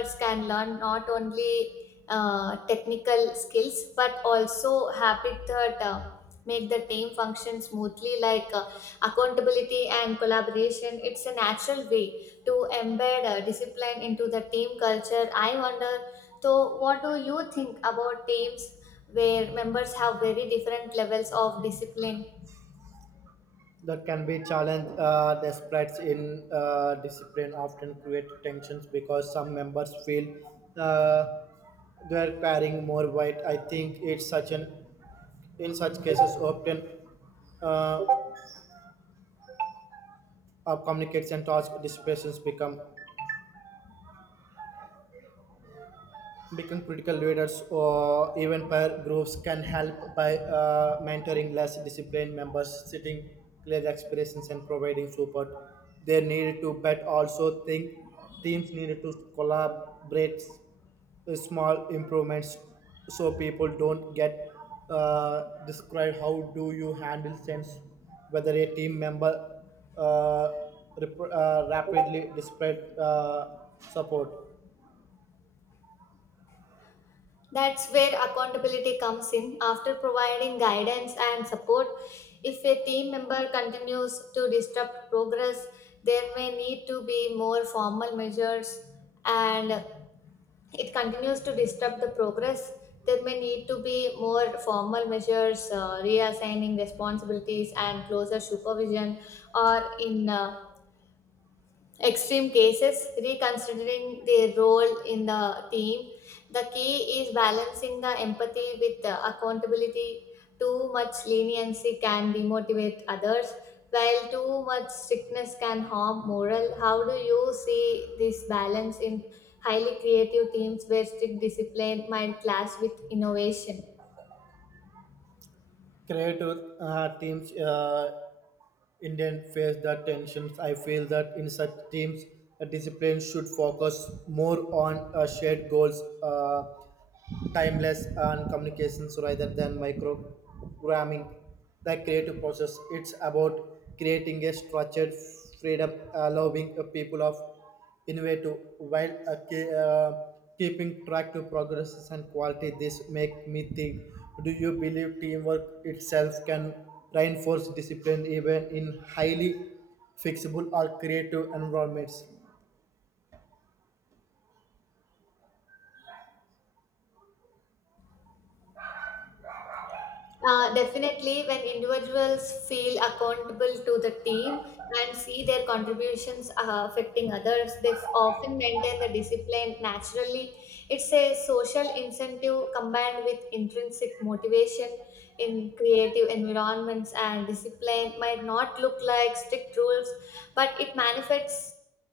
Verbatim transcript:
can learn not only uh, technical skills but also habits that uh, make the team function smoothly, like uh, accountability and collaboration. It's a natural way to embed uh, discipline into the team culture. I wonder, so what do you think about teams where members have very different levels of discipline? That can be challenged. Uh, the spreads in uh, discipline often create tensions because some members feel uh, they're carrying more weight. I think it's such an in such cases often uh, of communication task dissipations become become critical leaders or even peer groups can help by uh, mentoring less disciplined members, setting clear expectations and providing support. They needed to, but also think teams needed to collaborate uh, small improvements so people don't get uh, described. How do you handle sense whether a team member uh, rep- uh, rapidly displayed uh, support? That's where accountability comes in. After providing guidance and support, if a team member continues to disrupt progress, there may need to be more formal measures, and it continues to disrupt the progress. There may need to be more formal measures, uh, reassigning responsibilities and closer supervision, or in uh, extreme cases, reconsidering their role in the team. The key is balancing the empathy with the accountability. Too much leniency can demotivate others, while too much strictness can harm moral. How do you see this balance in highly creative teams where strict discipline might clash with innovation? Creative uh, teams uh, Indian face that tensions. I feel that in such teams, a discipline should focus more on uh, shared goals, uh, timeless and communications rather than microgramming the creative process. It's about creating a structured freedom, allowing uh, people of innovative while uh, ke- uh, keeping track to progress and quality. This make me think, do you believe teamwork itself can reinforce discipline even in highly flexible or creative environments? Uh, definitely, when individuals feel accountable to the team and see their contributions uh, affecting others, they f- often maintain the discipline naturally. It's a social incentive combined with intrinsic motivation in creative environments, and discipline might not look like strict rules, but it manifests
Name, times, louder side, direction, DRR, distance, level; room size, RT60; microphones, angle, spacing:
voice 1, 0.0-1.7 2.1-6.0 6.5-18.7 19.1-22.2 49.7-49.8 58.3-58.5 77.5-88.8 89.2-89.8 90.7-92.6 93.1-100.5 102.0-110.2 110.6-113.5 113.9-119.2 119.6-123.8 170.4-174.6 174.9-191.7, left 7 dB, 40° left, 9 dB, 1.2 m, -28 dB
voice 2, 23.8-30.3 30.8-31.3 32.0-34.7 35.0-35.3 35.6-36.8 37.6-38.9 39.5-40.2 40.7-44.3 44.6-45.0 45.6-53.2 53.7-55.7 56.0-57.9 58.2-60.3 61.3-62.5 63.1-67.8 68.3-69.4 70.0-70.6 71.0-73.5 73.8-74.3 124.2-124.5 126.1-128.1 129.0-132.2 132.6-136.7 137.2-140.2 140.6-141.3 141.8-143.6 144.0-145.1 145.6-147.3 148.1-150.2 150.6-159.6 160.2-162.2 165.9-166.3 168.8-170.3 170.6-170.7 174.3-175.0 177.9-178.4 178.7-178.9 181.9-182.0, right 7 dB, 45° right, 10 dB, 1.5 m, -30 dB
29.0 x 15.0 x 7.4 m, 0.80 s
cardioid pair, 130°, 7 cm